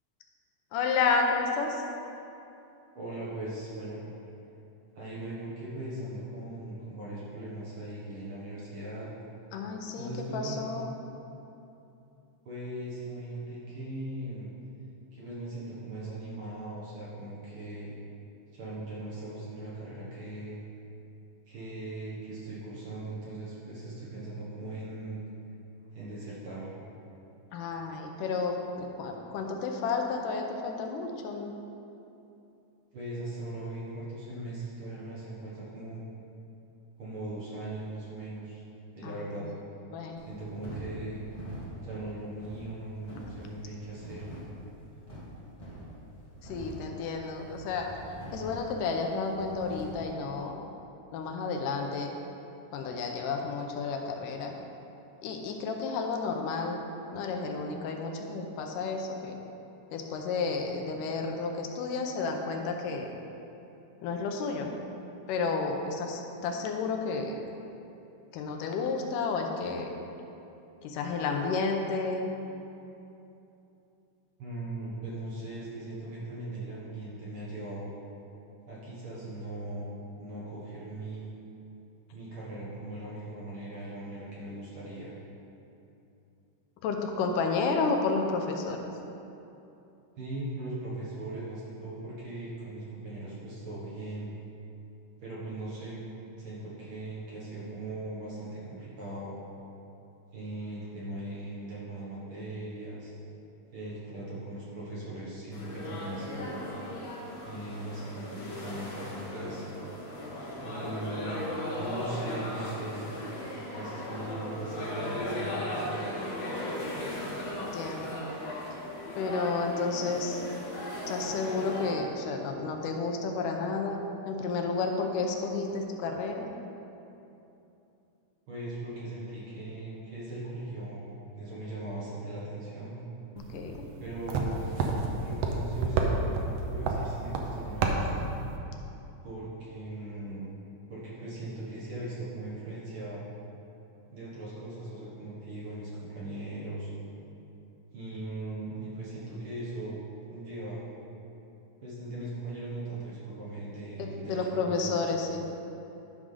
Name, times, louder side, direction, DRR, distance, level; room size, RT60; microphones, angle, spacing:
voice 1, 0.7-1.8 9.5-10.9 27.5-31.5 39.0-39.2 39.9-40.3 46.4-47.9 48.3-50.6 51.1-52.1 52.7-54.5 55.2-56.8 57.1-59.4 59.9-63.1 64.0-64.8 65.3-67.4 68.3-69.9 70.8-72.3 86.8-88.8 117.6-118.2 119.2-120.4 121.1-126.5 133.5-133.9 154.0-155.5, left 4 dB, 85° left, 3 dB, 2.3 m, -31 dB
voice 2, 2.9-4.0 4.9-9.1 10.0-10.6 12.5-14.5 15.1-17.9 18.5-20.6 21.5-25.2 25.9-26.7 32.9-36.0 37.0-38.6 38.9-39.5 40.2-41.2 41.8-44.3 74.4-77.9 78.7-81.3 82.1-85.1 90.2-94.3 95.2-96.0 96.4-99.4 100.3-103.1 103.7-106.6 107.4-109.7 110.6-113.0 113.7-116.0 128.5-131.0 131.3-133.0 134.0-134.9 135.2-138.3 139.2-140.5 140.9-143.3 144.1-146.9 147.9-150.0 150.3-150.8 151.8-155.1, right 2 dB, 50° right, -8 dB, 1.8 m, -39 dB
sound 1, 40.1-50.1, equal, 25° left, 0.7 m, -45 dB
sound 2, 105.5-121.9, left 1 dB, 55° left, 2.6 m, -37 dB
sound 3, 133.4-138.6, right 3 dB, 90° right, 1.4 m, -31 dB
11.5 x 6.1 x 3.8 m, 2.8 s
omnidirectional pair, 3.8 m